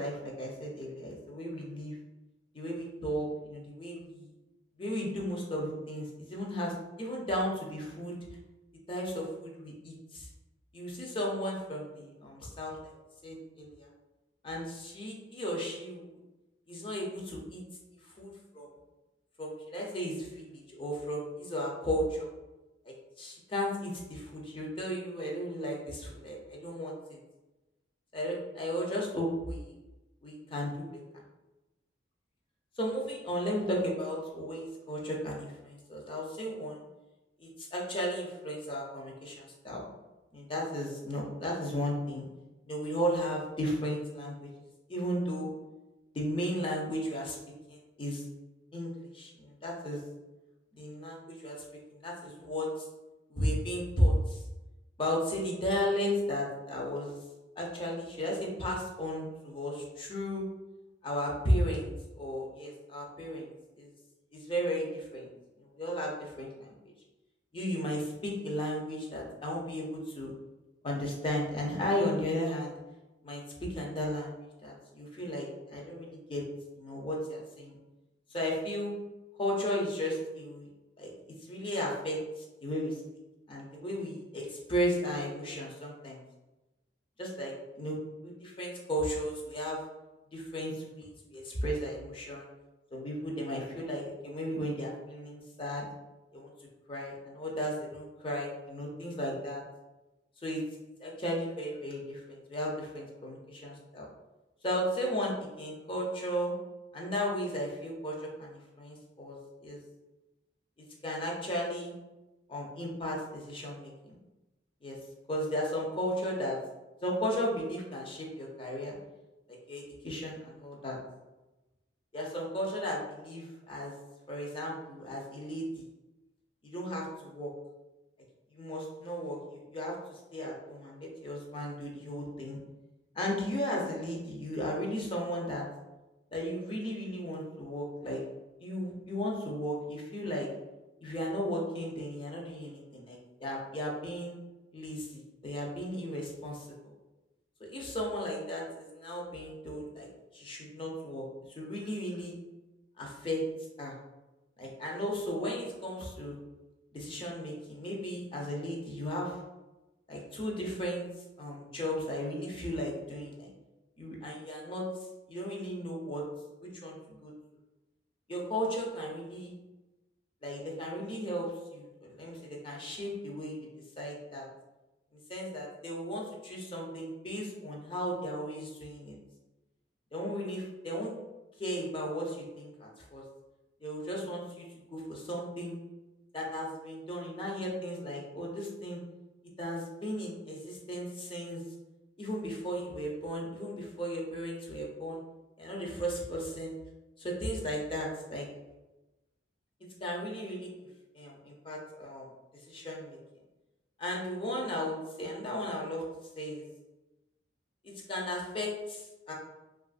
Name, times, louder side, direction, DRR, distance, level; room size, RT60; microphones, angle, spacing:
voice 1, 0.0-2.0 2.5-4.3 4.8-8.2 8.9-10.3 10.7-12.9 13.2-13.9 14.4-16.2 16.7-17.6 18.2-18.7 19.4-22.3 22.8-27.2 28.1-29.8 30.2-30.9 32.8-36.8 37.4-39.9 40.3-42.3 42.7-44.5 44.9-45.5 46.1-47.4 47.7-48.2 48.7-50.0 50.8-51.6 51.9-52.9 53.3-54.4 55.0-57.2 57.6-60.4 61.0-63.5 63.8-63.9 64.3-65.3 65.6-66.7 67.5-70.3 70.8-72.7 73.2-74.3 74.6-76.4 76.8-77.8 78.3-78.9 79.4-80.7 81.0-81.1 81.5-83.0 83.5-86.2 87.2-89.8 90.3-92.5 92.9-95.8 96.3-96.5 96.9-99.6 100.4-100.6 101.0-104.1 104.6-106.5 106.9-109.8 111.0-111.9 112.5-114.1 114.8-115.0 115.3-116.6 117.0-119.0 119.7-121.0 122.1-123.9 124.3-125.8 126.6-127.5 128.5-130.0 130.3-132.6 133.2-135.7 136.3-138.2 138.6-140.5 141.0-144.4 144.7-146.7 147.6-150.1 150.3-151.2 151.6-152.4 153.0-153.4 153.8-153.9 154.6-156.4 156.9-159.4 160.1-161.1 161.4-163.5 164.0-164.8 165.3-166.2 166.6-167.3 168.3-169.5 170.4-173.6 174.0-174.5 175.3-179.1 180.1-181.1 181.6-183.2 183.8-184.6 184.9-185.8 186.3-189.0 189.6-191.6 192.2-195.2 195.6-196.8 197.2-198.5 200.0-200.7 201.1-202.3 202.7-203.2 204.0-206.1 206.4-206.6 207.8-209.3, equal, 30° left, -2 dB, 0.6 m, -35 dB
3.0 x 2.4 x 2.4 m, 1.0 s
head